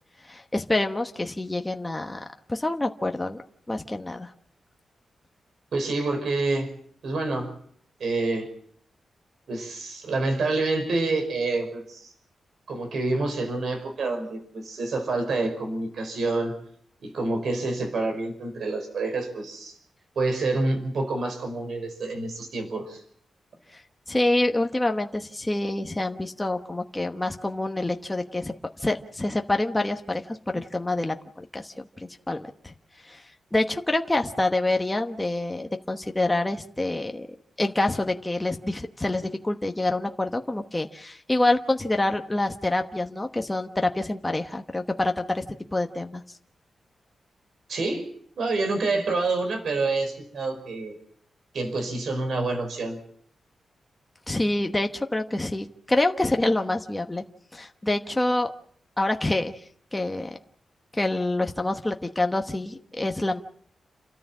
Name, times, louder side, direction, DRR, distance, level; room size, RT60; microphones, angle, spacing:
voice 1, 0.2-2.2 2.5-3.4 3.7-4.3 23.7-23.8 24.1-32.7 33.0-33.2 33.5-37.3 37.6-45.4 45.7-46.4 54.3-57.2 57.5-58.5 59.0-59.6 59.9-60.4 60.9-63.4, left 2 dB, 10° left, 4 dB, 1.1 m, -27 dB
voice 2, 5.7-6.7 7.0-7.5 8.0-8.5 9.5-12.1 12.7-16.6 17.0-19.8 20.1-23.0 47.7-48.1 48.4-51.0 51.5-53.0, right 3 dB, 65° right, 5 dB, 5.0 m, -27 dB
29.0 x 13.5 x 7.4 m, 0.64 s
wide cardioid pair, 165°, 0 cm